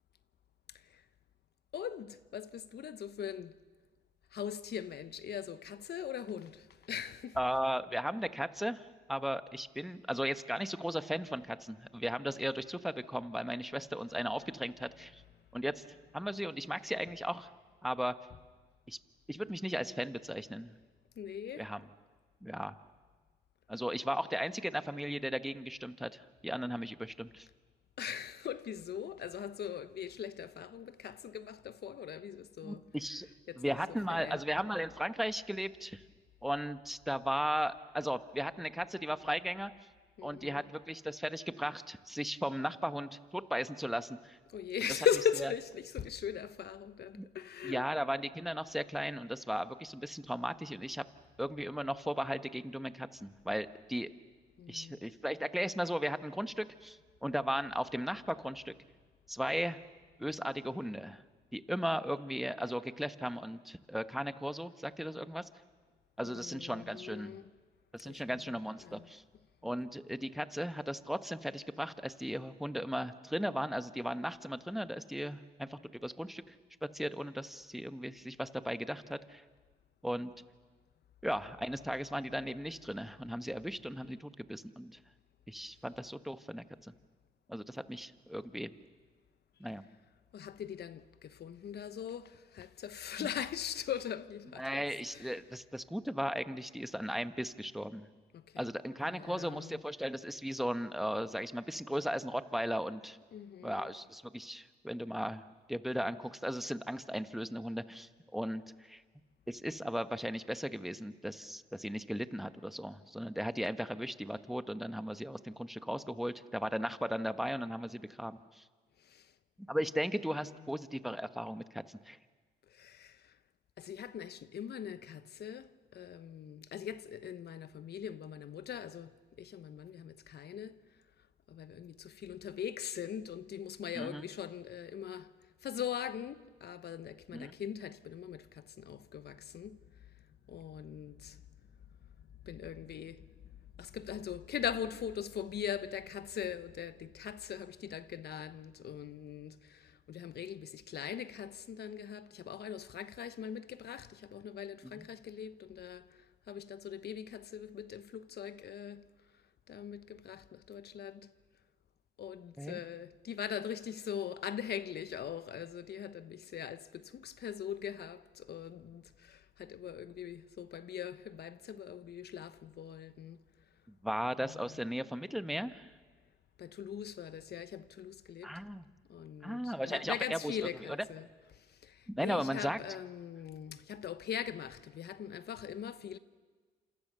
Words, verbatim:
Und was bist du denn so für ein Haustiermensch? Eher so Katze oder Hund? Äh, wir haben eine Katze, aber ich bin also jetzt gar nicht so großer Fan von Katzen. Wir haben das eher durch Zufall bekommen, weil meine Schwester uns eine aufgedrängt hat. Und jetzt haben wir sie und ich mag sie eigentlich auch, aber ich, ich würde mich nicht als Fan bezeichnen. Nee. Wir haben, ja. Also ich war auch der Einzige in der Familie, der dagegen gestimmt hat. Die anderen haben mich überstimmt. Und wieso? Also hast du irgendwie schlechte Erfahrungen mit Katzen gemacht davor oder wie bist du Ich, jetzt wir nicht so hatten mal, Fan? also wir haben mal in Frankreich gelebt und da war, also wir hatten eine Katze, die war Freigänger und die hat wirklich das fertiggebracht, sich vom Nachbarhund totbeißen zu lassen. Oh je, Das hat mich das ist sehr, natürlich nicht so die schöne Erfahrung dann. ja, da waren die Kinder noch sehr klein und das war wirklich so ein bisschen traumatisch und ich habe irgendwie immer noch Vorbehalte gegen dumme Katzen, weil die, ich, ich vielleicht erkläre ich es mal so, wir hatten ein Grundstück und da waren auf dem Nachbargrundstück zwei bösartige Hunde, die immer irgendwie, also gekläfft haben und äh, Cane Corso, sagt ihr das irgendwas? Also das sind schon ganz schön, Mm, das sind schon ganz schöne Monster. Und äh, die Katze hat das trotzdem fertig gebracht, als die Hunde immer drinne waren. Also die waren nachts immer drinne, da ist die einfach dort übers Grundstück spaziert, ohne dass sie irgendwie sich was dabei gedacht hat. Und ja, eines Tages waren die dann eben nicht drinne und haben sie erwischt und haben sie totgebissen. Und ich fand das so doof von der Katze. Also das hat mich irgendwie, naja. Und habt ihr die dann gefunden da so? Halb zerfleischt oder wie war Nein, das? ich, äh, das, das Gute war eigentlich, die ist an einem Biss gestorben. Okay. Also da- ein Cane Corso musst du dir vorstellen, das ist wie so ein, äh, sage ich mal, ein bisschen größer als ein Rottweiler und ja, es ist wirklich, wenn du mal dir Bilder anguckst, also es sind angsteinflößende Hunde und es ist aber wahrscheinlich besser gewesen, dass, dass sie nicht gelitten hat oder so, sondern der hat die einfach erwischt, die war tot und dann haben wir sie aus dem Grundstück rausgeholt. Da war der Nachbar dann dabei und dann haben wir sie begraben. Aber ich denke, du hast positivere Erfahrungen mit Katzen. Also wir hatten eigentlich schon immer eine Katze. Ähm, also jetzt in meiner Familie und bei meiner Mutter, also ich und mein Mann, wir haben jetzt keine, weil wir irgendwie zu viel unterwegs sind und die muss man ja irgendwie Mhm. schon äh, immer versorgen. Aber in der, meiner Mhm. Kindheit, ich bin immer mit Katzen aufgewachsen und bin irgendwie, es gibt also Kinderwotfotos von mir mit der Katze und der, die Tatze habe ich die dann genannt und, und wir haben regelmäßig kleine Katzen dann gehabt. Ich habe auch eine aus Frankreich mal mitgebracht. Ich habe auch eine Weile in Frankreich gelebt und da habe ich dann so eine Babykatze mit im Flugzeug äh, da mitgebracht nach Deutschland. Und Okay. äh, die war dann richtig so anhänglich auch. Also die hat dann mich sehr als Bezugsperson gehabt und hat immer irgendwie so bei mir in meinem Zimmer irgendwie schlafen wollen. War das aus der Nähe vom Mittelmeer? Bei Toulouse war das, ja. Ich habe in Toulouse gelebt Ah, und ah, wir hatten wahrscheinlich da auch ganz Airbus viele irgendwie, oder? Katzen. Nein, Nee, aber ich man habe sagt, ähm, ich hab da Au pair gemacht. Wir hatten einfach immer viele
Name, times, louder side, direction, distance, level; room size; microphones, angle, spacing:
voice 1, 1.7-3.5 4.3-7.4 18.3-18.4 21.2-21.7 28.0-34.5 40.2-40.6 44.5-47.9 54.6-55.0 66.2-67.5 68.1-69.1 90.3-95.4 98.3-98.7 99.0-99.8 103.3-103.9 119.0-119.3 120.5-120.8 122.7-123.3 123.8-130.7 131.5-135.3 135.6-139.8 140.5-141.4 142.4-143.2 143.8-156.1 156.5-159.0 159.7-161.3 162.2-173.4 174.4-174.8 176.6-178.6 179.1-186.2, left 9 dB, 65° left, 1.1 m, -41 dB
voice 2, 7.3-15.2 15.5-15.8 16.1-17.5 17.8-18.1 18.9-19.0 19.3-20.8 21.6-21.9 22.4-22.8 23.7-27.5 32.6-33.3 33.6-36.0 36.4-39.7 40.2-44.4 44.9-45.0 45.4-45.5 47.1-47.3 47.6-51.0 51.4-54.1 54.7-58.7 59.3-59.8 60.2-61.2 61.5-65.5 66.2-67.4 67.9-69.2 69.6-76.5 76.8-79.4 80.0-80.3 81.2-85.0 85.5-86.9 87.5-88.7 89.6-89.8 93.2-93.3 94.6-98.1 98.6-103.2 103.6-105.4 105.7-109.0 109.5-118.6 119.7-122.2 133.9-134.3 137.3-137.5 154.8-155.0 162.6-162.8 173.9-175.9 178.4-178.9 179.4-181.0 182.1-182.8, equal, ahead, 1.4 m, -36 dB
27.5 x 27.5 x 6.9 m
supercardioid pair, 60°, 18 cm